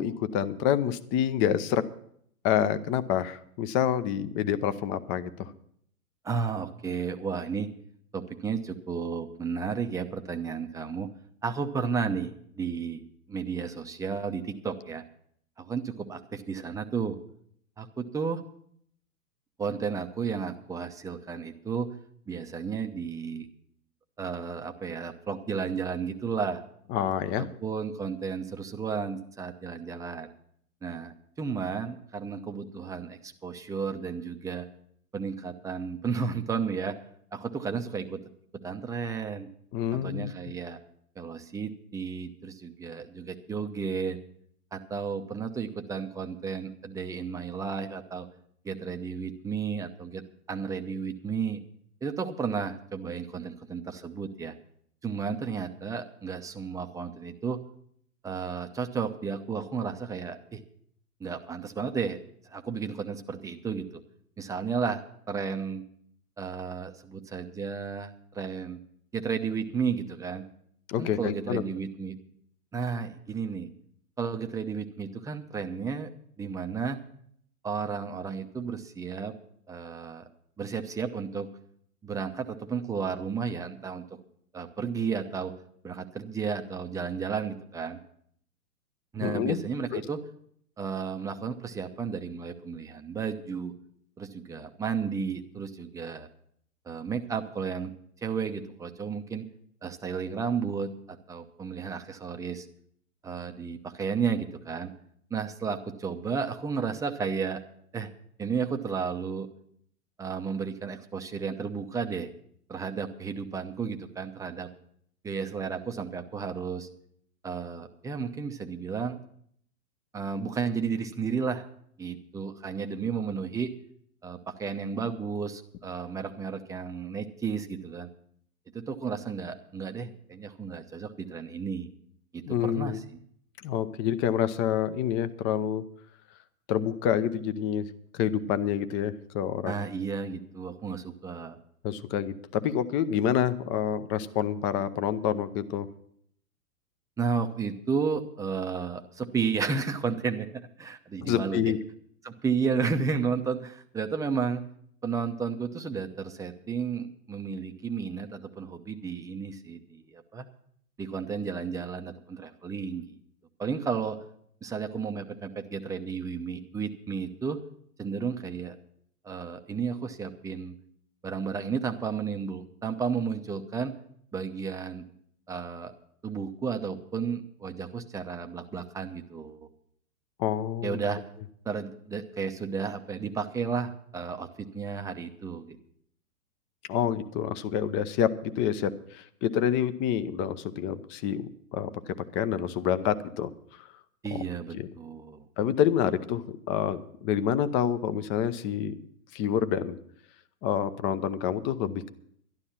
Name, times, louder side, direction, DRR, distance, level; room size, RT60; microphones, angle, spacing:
voice 1, 0.0-1.8 2.4-5.5 26.9-27.5 39.7-40.3 70.9-71.6 89.2-89.6 89.9-90.0 132.5-133.0 133.6-135.8 136.7-137.9 138.1-139.8 141.8-145.9 151.2-151.8 180.4-181.0 186.9-191.9 192.3-193.5 193.8-193.9 194.3-194.4 194.7-194.9 195.6-199.0 199.3-200.0 200.6-202.1, left 9 dB, 30° left, 13 dB, 0.8 m, -27 dB
voice 2, 6.2-7.7 8.1-11.1 11.4-13.0 13.3-15.0 15.6-17.2 17.8-18.4 19.6-21.9 22.3-23.5 24.2-26.6 27.4-30.3 30.8-34.7 35.1-37.0 37.3-38.2 38.5-39.5 39.9-40.8 41.2-44.2 44.7-48.3 48.6-51.6 52.0-54.5 55.0-57.6 58.2-60.6 61.2-62.2 62.5-64.0 64.4-65.0 65.3-65.8 66.4-68.8 69.1-70.5 71.0-72.2 72.7-73.7 74.2-76.1 76.4-77.0 77.6-79.3 79.7-80.2 80.6-81.5 82.0-84.0 84.5-85.5 85.8-88.0 89.1-90.2 90.8-93.7 94.2-96.3 96.9-97.9 98.2-99.4 99.8-102.7 103.2-104.9 105.3-107.6 107.9-108.1 108.4-109.5 110.2-112.3 112.7-114.7 115.2-116.9 117.4-119.2 120.1-121.6 122.0-123.7 124.2-128.1 128.7-131.9 132.3-133.0 139.7-141.6 147.2-151.7 152.2-154.6 155.0-160.5 161.0-163.1 163.6-164.2 164.6-167.6 168.0-168.8 169.2-170.8 171.2-173.9 174.3-175.0 175.5-175.9 176.2-179.7 180.8-181.2 181.6-185.8 194.2-195.5, right 5 dB, 10° right, 6 dB, 0.7 m, -33 dB
12.0 x 11.5 x 5.7 m, 0.66 s
figure-of-eight pair, 110°, 43 cm